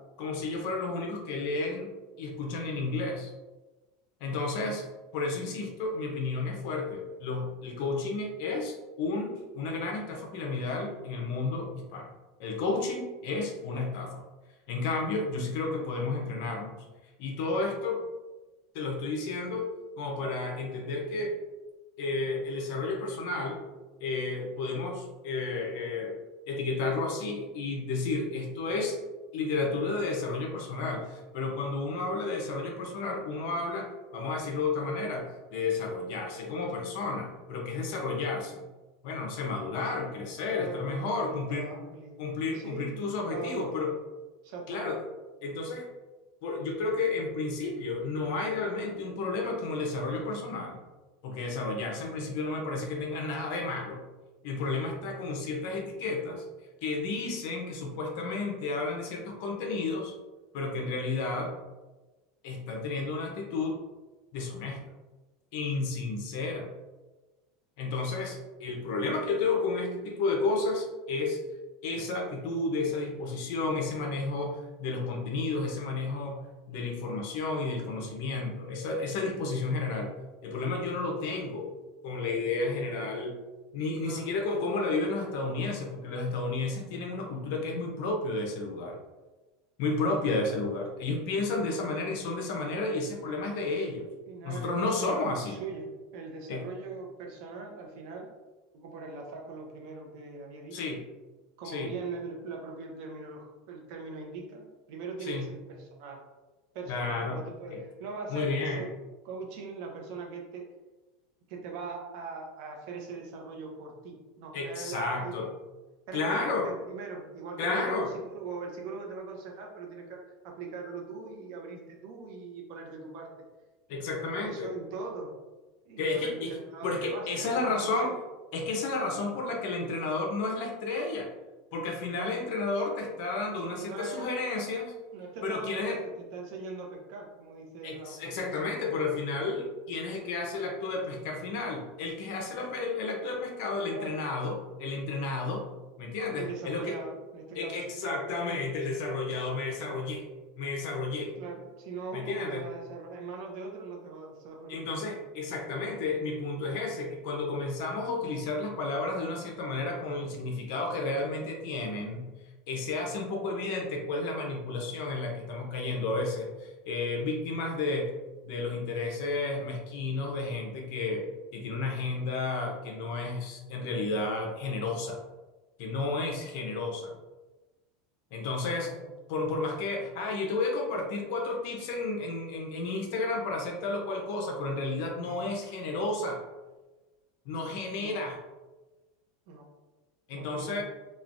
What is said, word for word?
como si ellos fueran los únicos que leen y escuchan en inglés. Entonces, por eso insisto, mi opinión es fuerte. Lo, el coaching es un, una gran estafa piramidal en el mundo hispano. El coaching es una estafa. En cambio, yo sí creo que podemos entrenarnos. Y todo esto te lo estoy diciendo como para entender que eh, el desarrollo personal eh, podemos eh, eh, etiquetarlo así y decir, esto es literatura de desarrollo personal. Pero cuando uno habla de desarrollo personal, uno habla, vamos a decirlo de otra manera, de desarrollarse como persona. ¿Pero qué es desarrollarse? Bueno, no sé, madurar, crecer, estar mejor, cumplir, cumplir, cumplir tus objetivos. Pero, claro, entonces, yo creo que en principio no hay realmente un problema con el desarrollo personal, porque desarrollarse en principio no me parece que tenga nada de malo. El problema está con ciertas etiquetas que dicen que supuestamente hablan de ciertos contenidos, pero que en realidad están teniendo una actitud deshonesta, insincera. Entonces, el problema que yo tengo con este tipo de cosas es esa actitud, esa disposición, ese manejo de los contenidos, ese manejo de la información y del conocimiento, esa, esa disposición general. El problema yo no lo tengo con la idea general, ni, ni siquiera con cómo la viven los estadounidenses, porque los estadounidenses tienen una cultura que es muy propia de ese lugar, muy propia de ese lugar. Ellos piensan de esa manera y son de esa manera y ese problema es de ellos. Nosotros no somos así. El desarrollo personal, al final, un poco por enlazar con lo primero que había dicho, sí, como sí. bien el, la propia término, el término indica, primero tiene sí. que ser personal. personal claro. no, puede, no va a ser bien. coaching la persona que te, que te va a, a hacer ese desarrollo por ti. No, Exacto. El, el, claro. Primero, igual que claro. el psicólogo, el psicólogo te va a aconsejar, pero tienes que aplicarlo tú y abrirte tú y ponerte tu parte. Exactamente. Eso en todo. Que es que, y, porque esa es la razón, es que esa es la razón por la que el entrenador no es la estrella. Porque al final el entrenador te está dando unas ciertas no, sugerencias, no te pero quién es... Te está enseñando a pescar, como dice... Ex, exactamente, pero al final, ¿quién es el que hace el acto de pescar final? El que hace la, el acto de pescado, el entrenado, el entrenado, ¿me entiendes? Es lo que, este exactamente, el desarrollado, me desarrollé, me desarrollé. Claro, si no, ¿me entiendes? En manos de otros no te va a desarrollar. Entonces, exactamente, mi punto es ese, que cuando comenzamos a utilizar las palabras de una cierta manera con el significado que realmente tienen, eh, se hace un poco evidente cuál es la manipulación en la que estamos cayendo a veces, eh, víctimas de, de los intereses mezquinos de gente que, que tiene una agenda que no es en realidad generosa, que no es generosa. Entonces, Por, por más que, ah, yo te voy a compartir cuatro tips en, en, en Instagram para hacer tal o cual cosa, pero en realidad no es generosa, no genera. Entonces,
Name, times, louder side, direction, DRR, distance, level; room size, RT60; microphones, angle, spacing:
voice 1, 0.2-1.9 2.2-3.3 4.2-4.8 5.1-12.1 12.4-14.2 14.7-16.8 17.2-18.0 18.7-19.7 20.0-21.4 22.0-23.6 24.0-26.2 26.5-29.0 29.3-38.6 39.0-41.7 42.2-43.9 44.7-45.0 45.4-45.9 46.4-50.8 51.2-54.0 54.4-56.4 56.8-60.1 60.5-61.5 62.4-63.8 64.3-64.8 65.5-66.7 67.8-71.4 71.8-76.4 76.7-80.1 80.4-81.7 82.0-83.3 83.7-89.0 89.8-94.1 94.4-95.6 96.5-96.6 100.7-101.0 101.6-101.9 105.2-105.5 106.9-107.4 107.7-107.8 108.3-108.8 114.5-115.5 116.1-116.7 117.6-118.1 123.9-124.7 126.0-128.1 128.5-131.3 131.7-134.9 135.4-136.0 137.8-145.7 146.0-147.0 147.5-150.2 150.6-151.3 152.1-152.6 154.7-162.2 162.7-168.1 168.4-171.3 171.5-175.2 175.8-177.1 178.3-178.9 179.3-186.4 187.5-188.4 190.3-190.8, left 3 dB, 65° left, 1 dB, 0.7 m, -32 dB
voice 2, 40.5-42.2 42.5-44.0 44.4-44.9 84.0-84.3 91.7-92.0 94.3-98.3 98.7-101.0 101.6-106.2 106.7-108.9 109.2-110.7 111.5-115.3 116.1-123.3 124.2-125.3 125.9-128.1 132.1-132.4 133.7-134.3 135.1-138.6 143.9-144.2 146.3-147.9 151.4-154.8 178.6-179.1 187.9-188.2 189.5-189.7 190.3-190.8, right 4 dB, 60° right, 1 dB, 0.6 m, -41 dB
3.1 x 2.2 x 2.5 m, 1.2 s
supercardioid pair, 140°, 0 cm